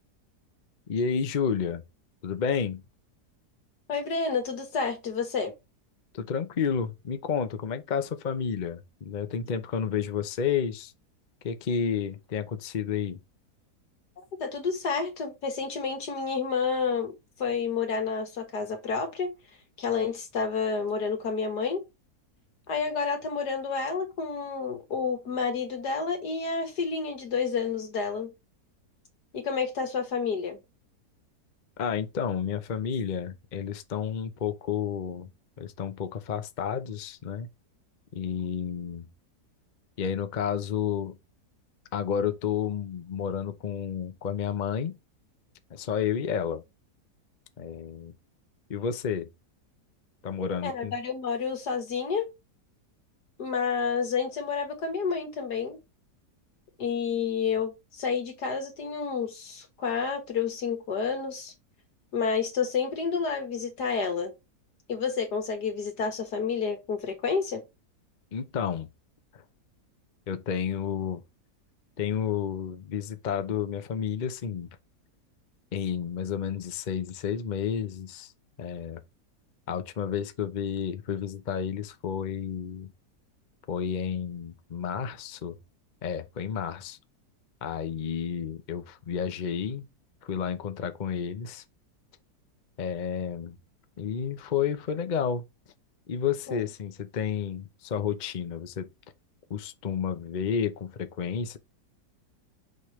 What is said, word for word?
E aí, Júlia, tudo bem? Oi, Breno, tudo certo? E você? Tô tranquilo. Me conta, como é que tá a sua família? Né, Tem tempo que eu não vejo vocês. O que que tem acontecido aí? Tá tudo certo. Recentemente, minha irmã foi morar na sua casa própria, que ela antes estava morando com a minha mãe. Aí agora ela tá morando ela com o marido dela e a filhinha de dois anos dela. E como é que tá a sua família? Ah, então, minha família, eles estão um pouco, eles estão um pouco afastados, né? E, e aí, no caso, agora eu tô morando com, com a minha mãe, é só eu e ela. E você? Tá É, morando com... agora eu moro sozinha, mas antes eu morava com a minha mãe também. E eu saí de casa tem uns quatro ou cinco anos, mas estou sempre indo lá visitar ela. E você consegue visitar sua família com frequência? Então, eu tenho, tenho visitado minha família, assim, em mais ou menos de seis em seis meses. A última vez que eu vi, fui visitar eles foi, foi em março. É, foi em março. Aí eu viajei, fui lá encontrar com eles. é, e foi, foi legal. E você, assim, você tem sua rotina? Você costuma ver com frequência?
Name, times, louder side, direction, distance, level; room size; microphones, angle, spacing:
voice 1, 0.9-1.8 2.2-2.8 6.1-10.9 11.4-13.2 31.8-35.3 35.6-37.5 38.1-39.1 40.0-41.2 41.9-44.9 45.7-46.6 47.6-48.1 48.7-49.3 50.2-50.9 68.3-68.9 70.3-71.2 72.0-74.7 75.7-78.3 78.6-79.0 79.7-82.9 83.7-85.5 86.0-87.0 87.6-89.9 90.2-91.6 92.8-93.6 94.0-95.4 96.1-98.9 99.5-101.6, left 7 dB, 50° left, 0.5 m, -31 dB
voice 2, 3.9-5.5 14.4-17.1 17.4-19.3 19.8-21.8 22.7-28.3 29.3-30.6 50.6-52.3 53.4-55.8 56.8-61.5 62.1-64.3 64.9-67.6 96.5-96.6, left 5 dB, 75° left, 2.3 m, -29 dB
6.5 x 5.0 x 3.1 m
omnidirectional pair, 1.8 m